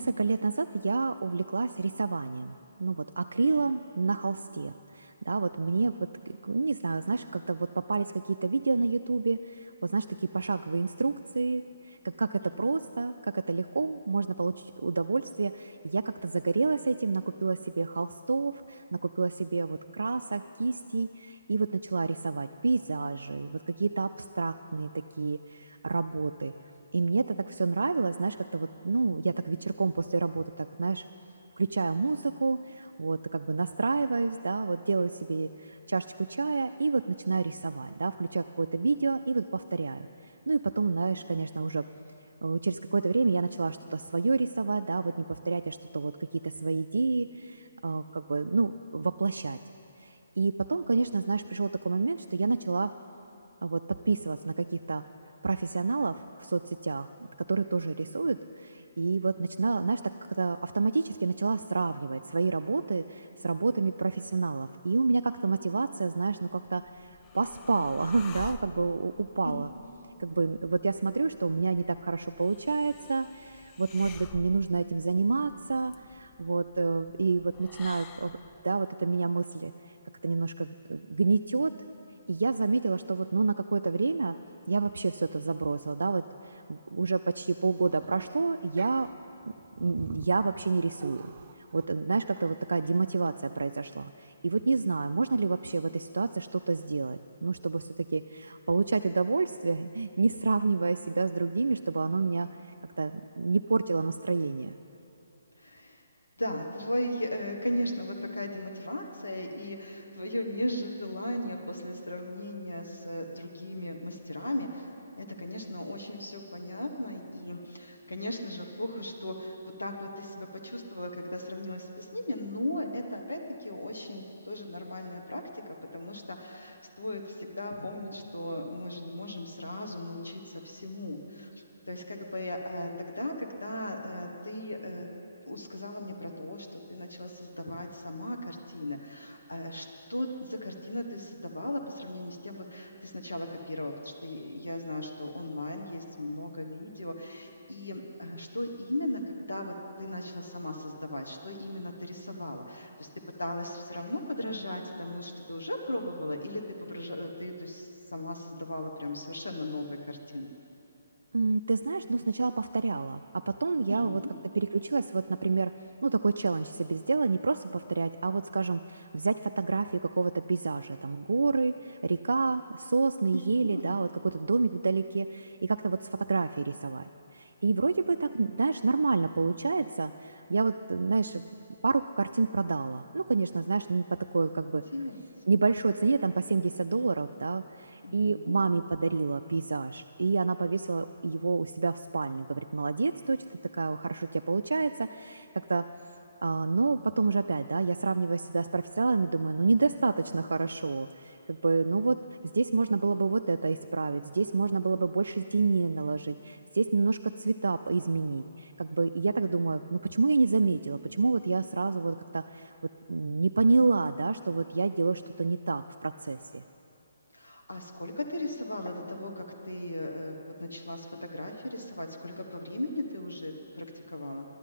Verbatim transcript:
Несколько лет назад я увлеклась рисованием, ну вот акрилом на холсте. Да, вот мне, вот, не знаю, знаешь, как-то вот попались какие-то видео на ютубе, вот знаешь, такие пошаговые инструкции, как, как это просто, как это легко, можно получить удовольствие. Я как-то загорелась этим, накупила себе холстов, накупила себе вот красок, кистей, и вот начала рисовать пейзажи, вот какие-то абстрактные такие работы. И мне это так все нравилось, знаешь, как-то вот, ну, я так вечерком после работы, так, знаешь, включаю музыку, вот, как бы настраиваюсь, да, вот делаю себе чашечку чая и вот начинаю рисовать, да, включаю какое-то видео и вот повторяю. Ну и потом, знаешь, конечно, уже через какое-то время я начала что-то свое рисовать, да, вот не повторять, а что-то вот какие-то свои идеи, как бы, ну, воплощать. И потом, конечно, знаешь, пришел такой момент, что я начала вот подписываться на каких-то профессионалов в соцсетях, которые тоже рисуют, и вот начинала, знаешь, так как-то автоматически начала сравнивать свои работы с работами профессионалов. И у меня как-то мотивация, знаешь, ну как-то поспала, да, как бы упала. Как бы вот я смотрю, что у меня не так хорошо получается, вот, может быть, мне нужно этим заниматься, вот, и вот начинаю, да, вот это меня мысли как-то немножко гнетет. И я заметила, что вот, ну, на какое-то время я вообще все это забросила, да, вот уже почти полгода прошло, я, я вообще не рисую. Вот, знаешь, как-то вот такая демотивация произошла. И вот не знаю, можно ли вообще в этой ситуации что-то сделать, ну, чтобы все-таки получать удовольствие, не сравнивая себя с другими, чтобы оно меня как-то не портило настроение. Да, твои, конечно, вот такая демотивация и твое нежелание после сравнения с другими мастерами, это, конечно, очень все понятно, и, конечно же, плохо, что вот так вот ты себя почувствовала, когда сравнила себя с ними, но это, опять-таки, очень тоже нормальная практика, потому что стоит всегда помнить, что мы же не можем сразу научиться всему. То есть, как бы, тогда, когда ты сказала мне про то, что ты начала создавать сама картины, что за картина ты создавала по сравнению с тем, вот ты сначала копировала, потому что я знаю, что онлайн есть много видео, и что именно, когда вот ты начала сама создавать, что именно ты рисовала? То есть ты пыталась все равно подражать тому, что ты уже пробовала, или ты, подражала, ты то есть, сама создавала прям совершенно новые картины? Ты знаешь, ну сначала повторяла, а потом я вот как-то переключилась, вот, например, ну такой челлендж себе сделала, не просто повторять, а вот, скажем, взять фотографию какого-то пейзажа, там горы, река, сосны, ели, да, вот какой-то домик вдалеке, и как-то вот с фотографией рисовать. И вроде бы так, знаешь, нормально получается. Я вот, знаешь, пару картин продала. Ну, конечно, знаешь, не по такой, как бы, небольшой цене, там по семьдесят долларов, да. И маме подарила пейзаж, и она повесила его у себя в спальне. Говорит, молодец, точно, такая, хорошо у тебя получается. Как-то, а, но потом уже опять, да, я сравниваю себя с профессионалами, думаю, ну, недостаточно хорошо. Как бы, ну вот здесь можно было бы вот это исправить, здесь можно было бы больше теней наложить, здесь немножко цвета изменить. Как бы, и я так думаю, ну почему я не заметила, почему вот я сразу вот как-то вот не поняла, да, что вот я делаю что-то не так в процессе. А сколько ты рисовала до того, как ты э, начала с фотографии рисовать? Сколько по времени ты уже практиковала?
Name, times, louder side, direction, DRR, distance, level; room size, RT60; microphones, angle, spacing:
voice 1, 0.0-6.0 6.4-26.5 26.9-31.0 31.6-40.1 40.5-41.9 42.4-49.6 50.0-52.9 53.6-55.0 55.4-57.1 57.4-69.7 70.2-78.4 78.6-79.7 80.2-81.7 82.3-84.4 84.7-89.1 89.8-102.5 103.0-104.8 161.3-164.2 164.5-165.7 166.0-181.5 181.8-184.8 185.5-195.9 196.4-212.7 213.1-216.6, right 4 dB, 65° right, 6 dB, 0.3 m, -28 dB
sound 1, 66.8-78.7, left 7 dB, 20° left, 0.4 m, -50 dB
sound 2, 87.6-88.3 88.6-92.0 92.3-92.5 92.8-93.0 93.3-93.4, right 7 dB, 35° right, 0.6 m, -45 dB
voice 2, 105.6-106.0 106.4-114.9 115.2-125.6 125.9-131.5 131.9-135.1 135.5-149.2 149.5-153.1 153.4-160.5 163.9-164.3 173.3-173.9 184.4-185.2 186.9-187.0 188.0-188.5 217.3-224.4, left 1 dB, 80° left, 2 dB, 1.4 m, -37 dB
11.0 x 9.8 x 9.2 m, 3.0 s
figure-of-eight pair, 140°, 0 cm